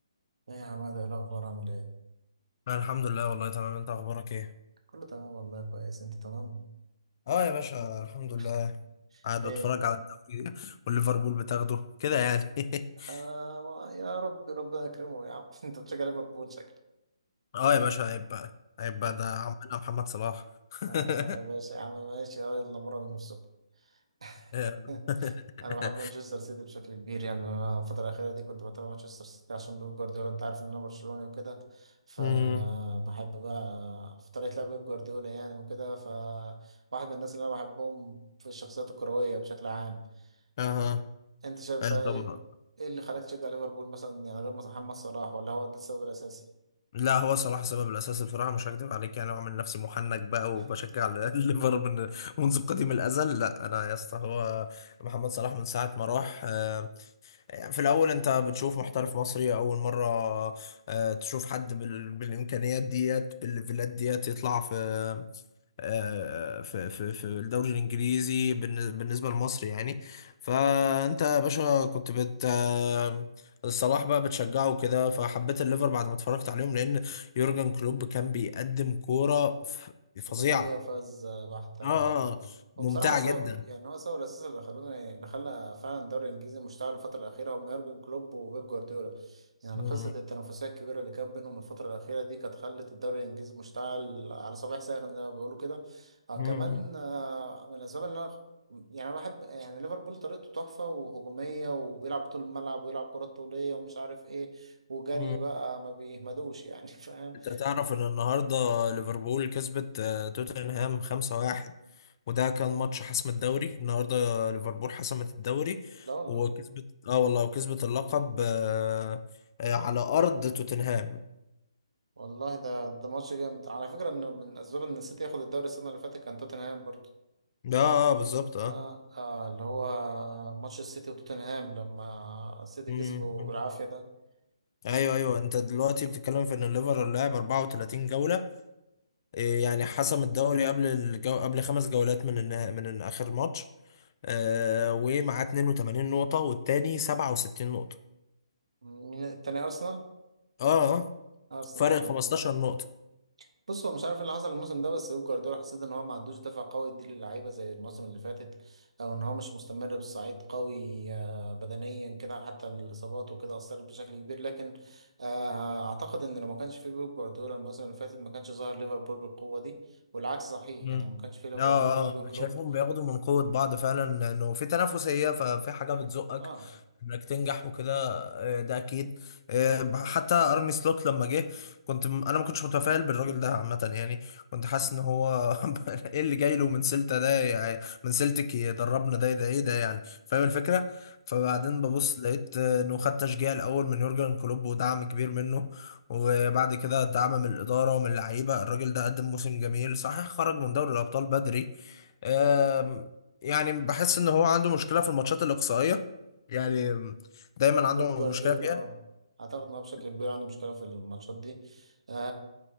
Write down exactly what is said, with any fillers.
ايه يا عماد، ايه الاخبار؟ عامل ايه؟ أنا الحمد لله والله تمام. انت اخبارك ايه؟ كله تمام والله، كويس. انت تمام؟ اه يا باشا الحمد لله. قاعد بتفرج على ايه. الدوري والليفربول بتاخده كده يعني. آه يا رب ربنا يكرمه يا عم. انت بتشجع ليفربول شكلك. اه يا باشا، عيب بقى عيب بقى، ده عمنا محمد صلاح. آه ماشي يا عم، ماشي، يلا مرة من نفسكم. انا بحب مانشستر سيتي بشكل كبير، يعني انا الفترة الأخيرة دي كنت بتابع مانشستر سيتي عشان بيب جوارديولا. انت عارف ان انا برشلوني وكده، مم. فبحب بقى في طريقة لعب بيب جوارديولا يعني وكده. ف واحد من الناس اللي انا بحبهم في الشخصيات الكروية بشكل عام. اها. انت شايف بقى ايوه ايه؟ طبعا. ايه اللي خلاك تشجع ليفربول مثلا، يعني غير مثلا محمد صلاح، ولا هو ده السبب الاساسي؟ لا، هو صلاح السبب الاساسي بصراحه، مش هكدب عليك يعني، وعامل نفسي محنك بقى وبشجع الليفر من منذ قديم الازل. لا انا يا اسطى، هو محمد صلاح من ساعه ما راح. آه، في الأول أنت بتشوف محترف مصري أول مرة. آه، تشوف حد بال- بالإمكانيات ديت بالليفلات ديت يطلع في آه، في في في الدوري الإنجليزي بالن- بالنسبة لمصر يعني. فأنت يا باشا كنت بت آه، الصلاح بقى بتشجعه كده، فحبيت الليفر بعد ما اتفرجت عليهم، لأن يورجن كلوب كان بيقدم كورة ف- كروية فظيعة. فاز بحتة اه يعني. اه وبصراحة ممتعة السبب، جدا. يعني هو السبب الأساسي اللي خلوني اللي خلى فعلا الدوري الإنجليزي مشتعل الفترة الأخيرة هم يورجن كلوب وبيب جوارديولا. يعني قصة مم. التنافسية الكبيرة اللي كانت بينهم الفترة الأخيرة دي كانت خلت الدوري الإنجليزي مشتعل على صباح ساخن زي ما بيقولوا كده. آه كمان، مم. آه من الأسباب اللي أنا يعني أنا بحب يعني ليفربول طريقته تحفة وهجومية، وبيلعب طول الملعب ويلعب كرات طولية ومش عارف إيه، وجري مم. بقى ما بيهمدوش يعني. فاهم؟ انت تعرف ان النهارده ليفربول كسبت آه، توتنهام خمسة واحد، وده كان ماتش حسم الدوري. النهارده ليفربول حسمت الدوري لا والله. وكسبت، اه والله، وكسبت اللقب آه، آه، على ارض توتنهام. والله ده ده ماتش جامد على فكرة. ان من اسباب ان السيتي ياخد الدوري السنة اللي فاتت كان توتنهام برضه. اه اه بالظبط اه. آه, اه اللي هو ماتش السيتي وتوتنهام لما السيتي كسبوا مم. بالعافية ده. ايوه ايوه، انت دلوقتي بتتكلم في ان الليفر لعب اربعة وثلاثين جولة، إيه يعني حسم الدوري قبل الجو... قبل خمس جولات من النها... من اخر ماتش. آه ومعاه اتنين وتمانين نقطة والتاني سبعة وستين نقطة. مين التاني؟ ارسنال. اه آه. فرق ارسنال. خمستاشر نقطة. بص، هو مش عارف ايه اللي حصل الموسم ده، بس بيب جوارديولا حسيت ان هو ما عندوش دفع قوي يدي للعيبه زي الموسم اللي فاتت، او ان هو مش مستمر بالصعيد قوي آه، بدنيا كده. حتى الاصابات وكده اثرت بشكل كبير، لكن آه، اعتقد ان لو ما كانش في بيب جوارديولا الموسم اللي فاتت ما كانش ظهر ليفربول بالقوه دي، والعكس صحيح. يعني لو ما مم. كانش في ليفربول اه اه، يورجن انا كلوب. شايفهم بياخدوا من قوة بعض فعلا، لانه في تنافسية ففي حاجة بتزقك اه انك تنجح وكده. آه، ده اكيد. آه، حتى ارني سلوت لما جه، كنت م- انا ما كنتش متفائل بالراجل ده عامة يعني. كنت حاسس ان هو ايه اللي جاي له من سيلتا ده يعني، من سيلتك يدربنا؟ ده ده ايه ده يعني؟ فاهم الفكرة؟ فبعدين ببص لقيت آه، انه خد تشجيع الاول من يورجن كلوب ودعم كبير منه، وبعد كده دعم من الإدارة ومن اللعيبة. الراجل ده قدم موسم جميل، صحيح خرج من دوري الأبطال بدري. آم، يعني بحس إن هو عنده مشكلة في الماتشات الإقصائية يعني، دايما بيب عنده مشكلة جوارديولا فيها. اه اعتقد ان هو بشكل كبير عنده مشكله في الماتشات دي. آه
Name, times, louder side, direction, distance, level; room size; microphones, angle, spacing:
voice 1, 0.5-1.9 4.9-6.7 8.4-8.7 9.1-9.7 13.0-16.6 19.0-19.2 20.9-23.4 24.2-24.5 24.9-25.0 25.6-38.2 38.4-40.0 41.4-42.3 42.8-46.5 80.3-82.0 82.8-98.4 98.7-107.6 116.1-116.5 122.2-127.0 128.6-134.0 148.8-150.0 151.5-152.1 153.7-169.8 170.1-172.5 176.4-176.7 191.5-191.7 208.0-208.9 209.4-212.3, right 2 dB, 70° right, 1.0 m, -37 dB
voice 2, 2.7-4.5 7.3-8.8 9.2-10.0 10.3-13.2 17.5-18.5 18.8-20.4 20.7-21.4 24.5-25.3 25.8-26.1 32.2-32.7 40.6-41.1 41.8-42.2 46.9-56.9 57.5-65.2 65.8-73.3 73.6-80.7 81.8-82.5 82.8-83.6 89.7-90.1 96.4-96.8 105.2-105.4 107.4-111.7 112.3-119.3 119.6-121.2 127.6-128.8 132.9-133.5 134.8-138.5 139.3-143.6 144.2-147.9 150.6-151.1 151.8-152.8 170.8-171.0 171.6-176.5 177.0-203.1 203.4-206.0 206.5-207.1 207.6-208.8, left 7 dB, 40° left, 0.3 m, -29 dB
4.9 x 4.7 x 5.6 m
figure-of-eight pair, 145°, 3 cm